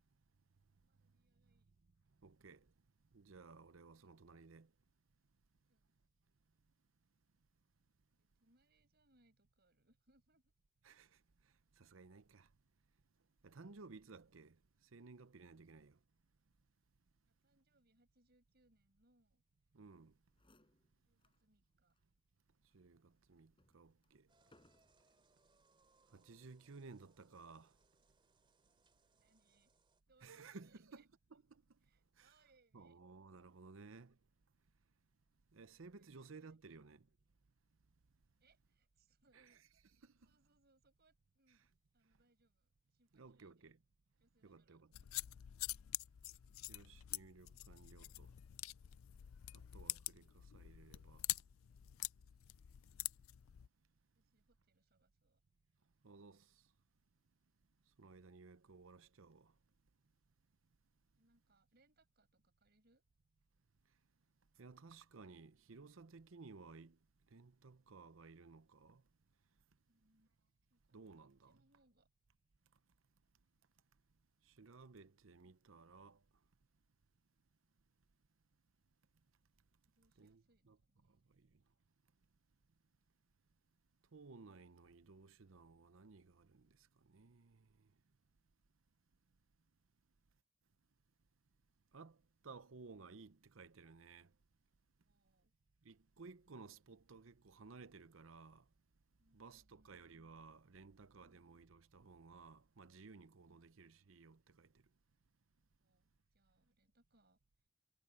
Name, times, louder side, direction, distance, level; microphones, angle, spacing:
voice 1, 0.8-1.7 5.7-5.9 8.2-10.5 17.2-19.4 21.0-21.9 29.1-29.7 30.1-31.1 31.8-33.0 33.7-33.8 35.9-36.8 38.4-39.7 40.2-43.7 44.2-45.4 50.2-50.4 54.1-55.4 61.2-63.0 69.9-70.4 70.7-71.0 71.2-72.1 79.8-81.3 95.0-95.5 99.2-100.0 101.2-101.6 103.5-103.7 105.8-107.4, right 2 dB, 50° right, 6.4 m, -77 dB
voice 2, 2.2-2.7 3.1-4.7 10.8-11.1 11.8-12.5 13.4-14.6 14.9-16.0 19.7-20.1 22.7-24.3 26.1-27.7 30.2-31.0 31.3-31.6 32.2-32.3 32.7-34.2 35.5-37.1 39.3-39.6 40.0-40.3 41.5-41.6 43.1-43.8 44.4-44.9 46.7-48.3 49.5-51.2 56.0-56.5 58.0-59.5 64.6-67.0 67.3-69.0 70.9-71.6 74.5-76.2 80.2-80.8 81.4-81.5 84.1-86.8 87.0-87.7 91.9-92.2 92.4-94.3 95.8-98.6 99.3-104.7, right 4 dB, 70° right, 0.8 m, -58 dB
sound 1, 20.0-20.1 20.3-21.4 21.9-22.0 22.7-25.3 26.0-26.4, left 1 dB, 25° left, 7.4 m, -73 dB
sound 2, 24.3-30.0, right 3 dB, 25° right, 3.8 m, -76 dB
Spoons beating, 44.9-53.7, left 17 dB, 75° left, 0.4 m, -46 dB
head